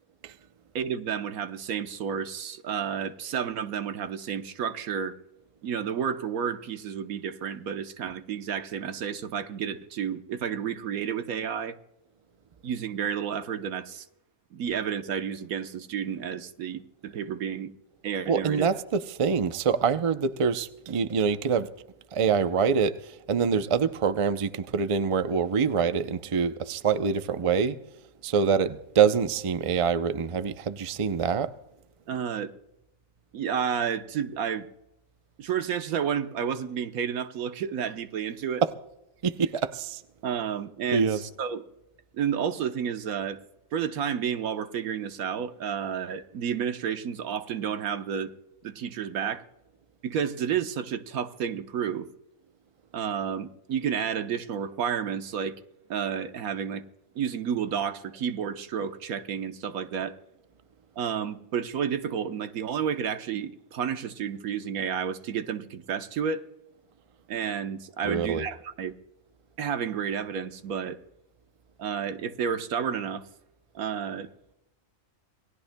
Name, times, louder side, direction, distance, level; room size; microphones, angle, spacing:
voice 1, 0.7-5.2 5.6-11.8 12.6-14.0 14.5-17.7 18.0-18.7 32.1-32.5 33.3-34.7 35.4-38.6 40.2-41.6 42.2-43.4 43.7-48.3 48.6-49.4 50.0-52.1 52.9-55.6 55.9-56.8 57.1-60.2 61.0-66.4 67.3-68.9 69.6-71.0 71.8-73.3 73.7-74.3, right 8 dB, 85° right, 1.4 m, -31 dB
voice 2, 18.3-21.7 22.1-27.8 28.2-31.5 38.6-38.7 39.2-40.0 40.9-41.2 68.0-68.5, right 6 dB, 55° right, 0.3 m, -25 dB
27.0 x 18.5 x 2.2 m
omnidirectional pair, 1.5 m